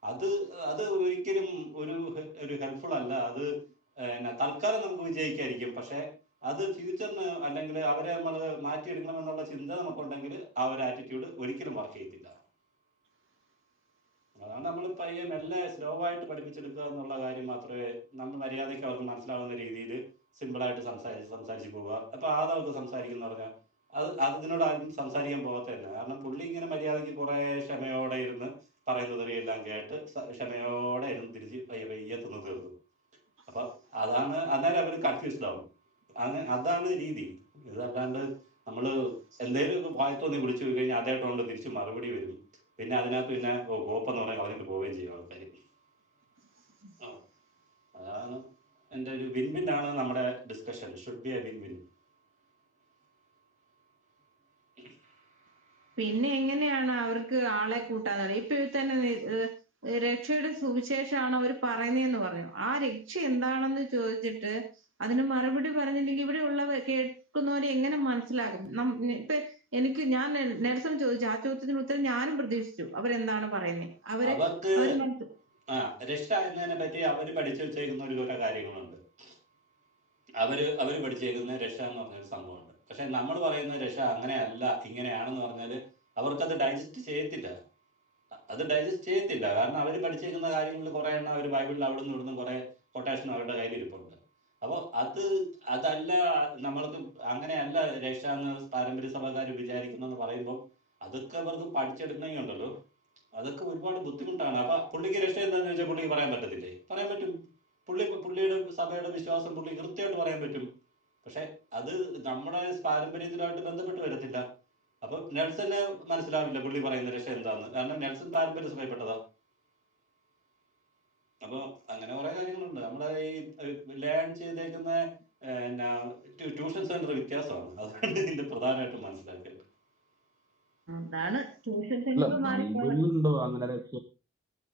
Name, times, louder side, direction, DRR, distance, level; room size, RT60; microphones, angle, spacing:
voice 1, 0.0-3.6 4.0-6.1 6.4-12.3 14.3-20.0 20.4-23.5 23.9-28.5 28.9-32.7 33.5-35.6 36.1-37.3 37.6-38.3 38.7-42.3 42.8-45.5 47.0-47.2 47.9-48.4 48.9-51.8 74.2-75.0 75.7-79.3 80.3-82.6 82.9-85.8 86.2-87.6 88.5-92.6 92.9-94.1 94.6-100.6 101.0-102.7 103.3-107.4 107.9-110.7 111.3-114.4 115.1-119.2 121.4-125.1 125.4-129.6, right 1 dB, 40° right, 2 dB, 6.4 m, -33 dB
voice 2, 56.0-59.5 59.8-64.6 65.0-74.4 74.8-75.2 130.9-133.1, right 2 dB, 65° right, 5 dB, 2.2 m, -30 dB
voice 3, 132.2-134.0, right 1 dB, 15° right, 6 dB, 1.1 m, -29 dB
24.0 x 8.1 x 3.6 m, 0.31 s
head